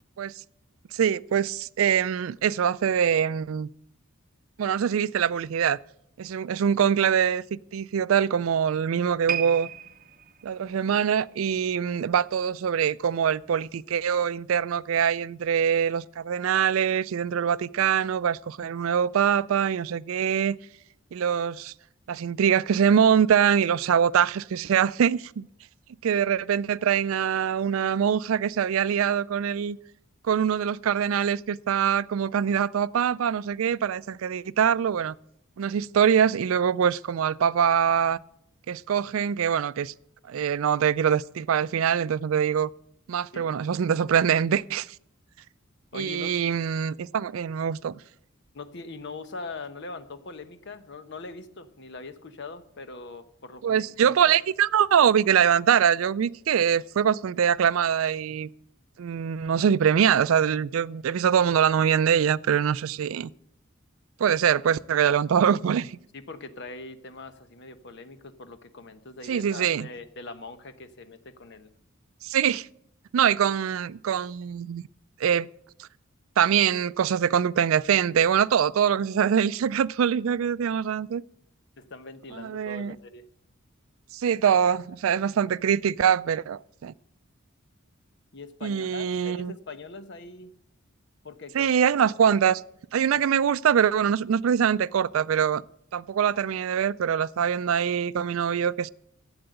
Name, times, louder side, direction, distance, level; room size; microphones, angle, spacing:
voice 1, 0.9-3.7 4.6-5.8 6.2-9.7 10.4-20.6 21.1-21.7 22.1-25.5 26.0-29.8 30.3-35.2 35.6-38.2 38.7-39.9 40.3-42.7 43.1-44.9 45.9-48.0 53.6-58.5 59.0-63.3 64.2-66.0 69.3-69.9 72.2-72.7 73.1-74.8 75.2-75.5 75.8-75.9 76.4-81.2 82.3-82.9 84.1-86.9 88.6-89.5 91.5-92.6 92.9-95.6 95.9-98.9, right 8 dB, 75° right, 0.4 m, -23 dB
sound 1, 9.3-12.6 12.9-13.1 13.8-13.9, right 10 dB, 45° right, 0.8 m, -36 dB
voice 2, 45.9-46.3 48.5-54.3 66.1-71.7 81.8-83.2 88.3-90.5 91.2-91.7 93.1-93.2, left 3 dB, 60° left, 1.0 m, -41 dB
11.5 x 7.9 x 7.8 m
head